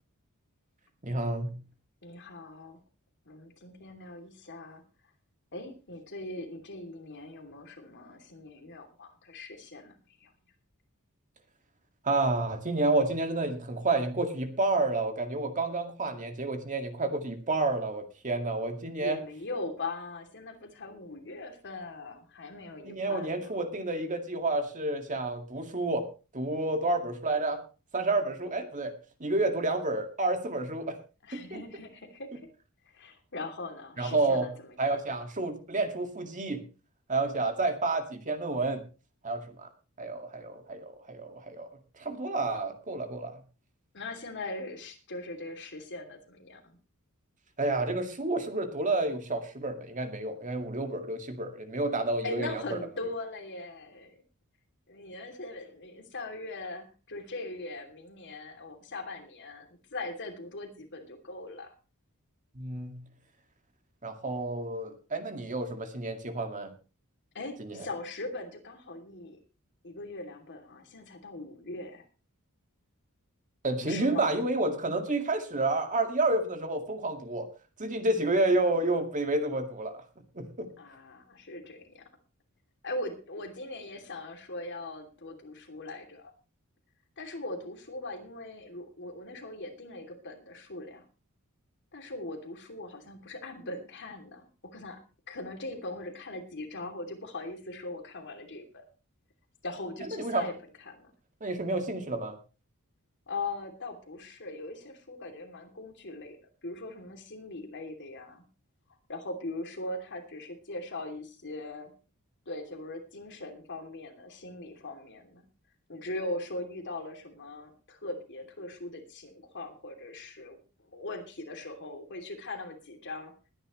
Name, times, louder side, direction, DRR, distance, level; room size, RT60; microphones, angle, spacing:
voice 1, 1.0-1.6 12.0-19.2 22.8-26.0 26.3-27.6 27.9-28.9 29.2-31.0 31.3-31.6 34.0-34.5 34.8-36.6 37.1-38.8 39.2-39.7 40.0-41.7 42.0-43.4 47.6-52.8 62.6-63.0 64.0-66.7 67.6-67.9 73.6-77.5 77.8-80.0 80.4-80.7 100.2-100.5 101.4-102.4, right 2 dB, 35° right, 6 dB, 2.1 m, -30 dB
voice 2, 2.0-2.8 3.3-4.8 5.5-9.9 10.2-10.3 18.9-23.5 28.4-28.5 31.2-32.5 32.9-35.0 43.9-46.8 52.2-54.2 54.9-61.7 67.3-69.4 69.8-72.0 73.8-74.4 80.8-82.0 82.8-86.3 87.2-91.0 91.9-98.8 99.6-100.5 100.9-101.1 103.3-108.4 109.1-111.9 112.5-115.4 115.9-123.3, left 2 dB, 55° left, 4 dB, 3.0 m, -40 dB
20.5 x 10.0 x 3.2 m, 0.33 s
head